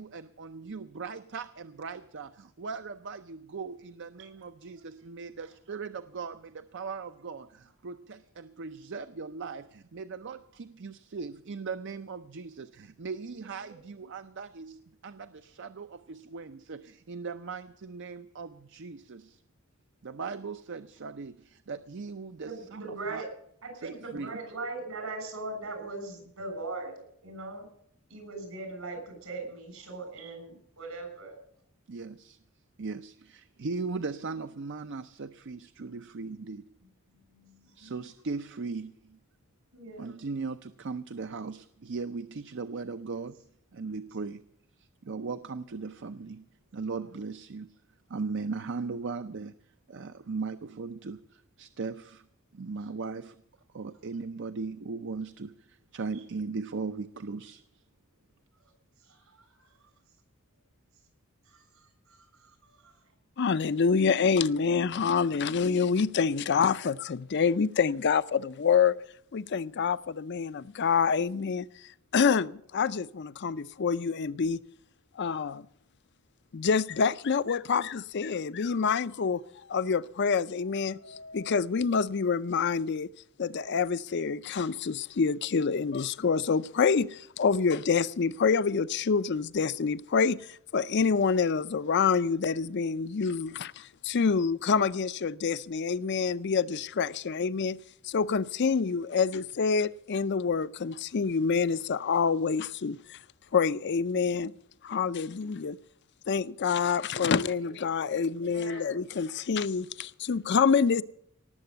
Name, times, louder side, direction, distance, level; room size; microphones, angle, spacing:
voice 1, 0.0-19.4 20.0-23.2 23.7-24.4 31.9-32.4 32.8-36.7 37.7-39.2 40.0-43.4 43.7-44.4 44.8-46.5 46.7-47.8 48.1-49.5 49.9-52.3 52.5-53.4 53.7-57.8, right 4 dB, 55° right, 0.6 m, -38 dB
voice 2, 22.4-23.3 23.6-27.7 28.1-31.4 37.1-37.9 39.7-40.1 59.0-59.9 61.4-63.0 107.6-108.9, right 3 dB, 80° right, 6.9 m, -41 dB
voice 3, 63.4-69.0 69.3-71.7 72.1-74.6 75.2-75.7 76.5-79.4 79.7-83.1 83.4-97.8 98.0-103.2 103.5-104.5 104.8-105.8 106.3-111.0, left 5 dB, 55° left, 0.5 m, -27 dB
18.5 x 7.6 x 8.0 m
head